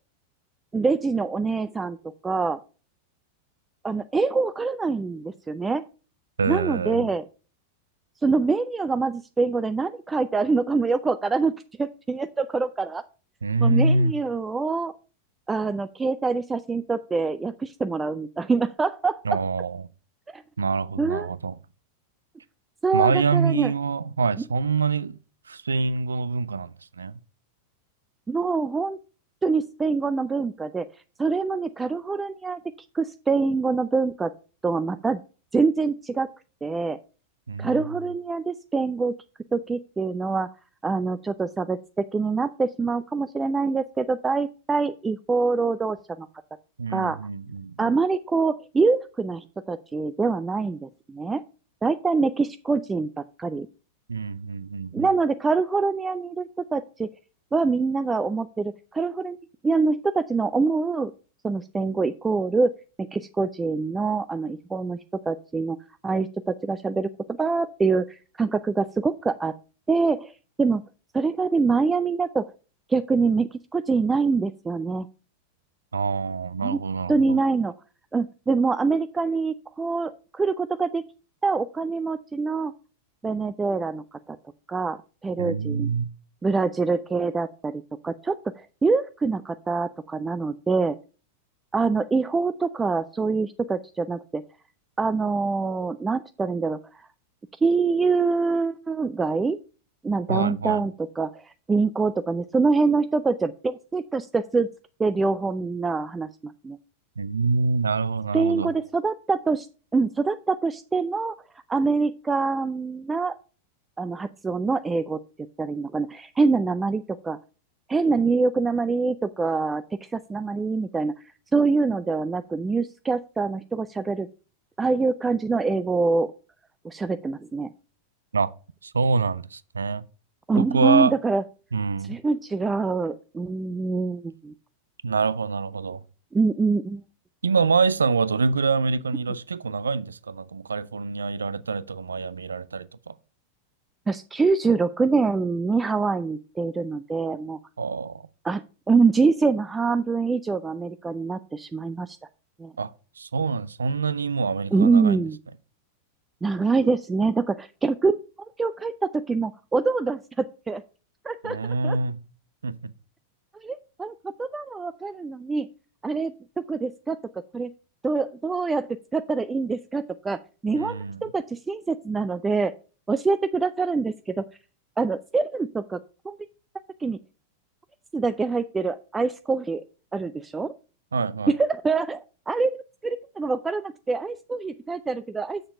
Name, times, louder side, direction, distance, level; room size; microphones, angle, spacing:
voice 1, 0.7-2.0 2.2-2.6 3.8-5.8 6.4-7.2 8.2-11.5 11.8-13.0 13.6-14.9 15.5-19.4 20.3-20.4 21.0-21.3 22.8-23.7 28.3-29.0 29.4-30.9 31.2-32.6 32.9-34.3 34.6-35.2 35.5-36.3 36.6-37.0 37.6-39.1 39.5-40.5 40.8-46.3 46.9-47.2 47.8-51.4 51.8-53.7 54.9-57.1 57.5-59.4 59.6-61.1 61.4-62.7 63.1-65.8 66.0-67.1 67.4-69.5 69.9-70.3 70.6-70.8 71.1-72.5 72.9-75.1 76.6-76.8 77.1-77.7 78.1-81.0 81.4-82.7 83.2-84.4 84.7-85.9 86.4-91.0 91.7-94.4 95.0-97.1 97.6-99.6 100.0-104.7 105.0-106.8 108.3-109.7 109.9-111.3 111.7-113.4 114.0-115.2 115.6-117.4 117.9-124.3 124.8-126.3 126.8-127.7 130.5-131.4 132.1-134.5 136.3-137.0 144.1-147.6 148.4-148.6 148.9-152.2 152.6-152.7 154.7-155.4 156.4-158.2 158.6-160.8 161.2-162.0 163.5-165.7 166.0-166.3 166.7-167.2 167.5-167.7 168.0-168.9 169.1-172.7 173.1-174.4 175.0-176.4 177.0-177.2 178.1-179.8 180.1-180.7 181.5-185.6, right 4 dB, 15° right, 0.4 m, -25 dB
voice 2, 6.4-7.1 13.4-14.1 19.2-19.9 20.6-21.6 22.9-25.2 25.5-27.2 37.5-37.9 46.8-47.9 54.1-55.1 75.9-77.4 85.4-86.1 100.3-100.8 107.2-108.7 128.3-128.5 128.8-130.0 130.6-131.1 131.7-132.2 135.0-136.0 137.4-143.1 147.8-148.2 152.8-152.9 153.2-155.2 161.4-162.2 162.6-162.9 170.7-171.2 181.1-181.5, right 4 dB, 75° right, 0.4 m, -25 dB
7.5 x 6.5 x 5.6 m
figure-of-eight pair, 90°, 0 cm